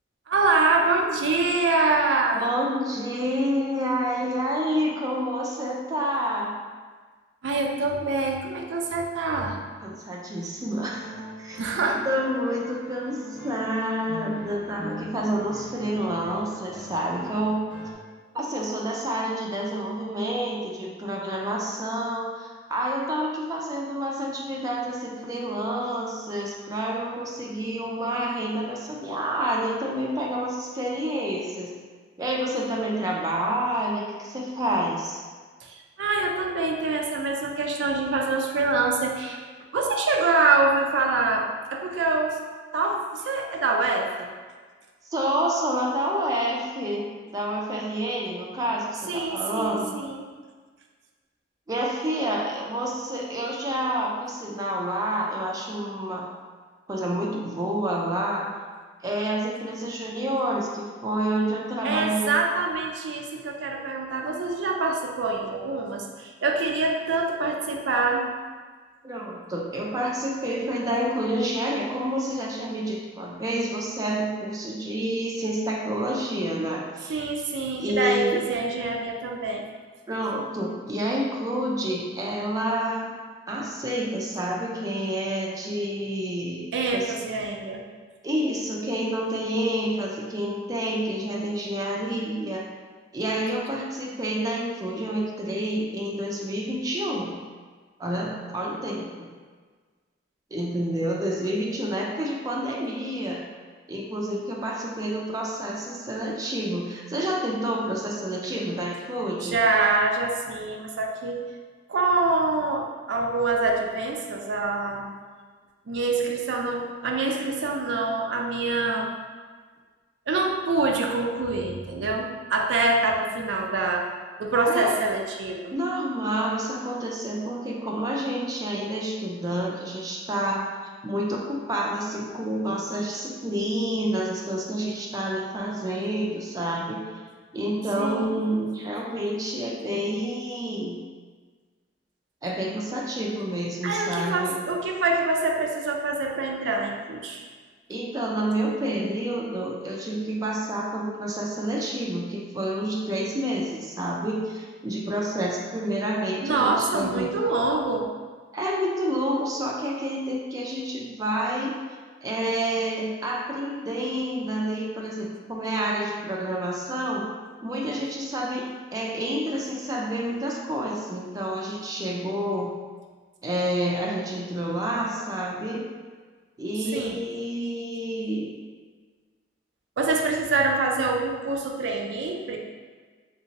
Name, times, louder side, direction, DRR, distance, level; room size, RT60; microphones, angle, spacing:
voice 1, 0.3-2.4 7.4-9.6 11.6-12.0 35.6-39.4 39.7-42.4 42.7-44.3 49.1-50.3 61.8-68.3 77.1-79.7 86.7-87.8 109.4-111.4 111.9-115.1 115.9-119.1 120.3-124.0 124.4-125.7 138.0-138.3 143.8-147.4 156.4-158.1 176.9-177.2 180.0-182.6, right 3 dB, 85° right, 1 dB, 0.4 m, -25 dB
voice 2, 2.3-6.6 9.8-11.1 11.4-11.6 11.9-17.7 18.3-31.7 32.2-35.2 45.0-47.1 47.3-50.0 51.7-56.3 56.9-58.5 59.0-62.4 69.0-77.2 77.8-78.4 80.1-83.1 83.5-87.1 88.2-92.7 93.1-97.4 98.0-99.3 100.5-103.5 103.9-109.6 124.6-125.0 125.7-130.7 131.0-137.0 137.5-141.0 142.4-144.6 147.9-157.3 158.5-161.8 162.2-167.3 167.6-172.7 173.4-175.9 176.6-178.5, right 1 dB, 20° right, -2 dB, 0.4 m, -28 dB
sound 1, 10.7-17.9, left 1 dB, 55° left, 1.3 m, -42 dB
3.3 x 2.8 x 2.8 m, 1.5 s
head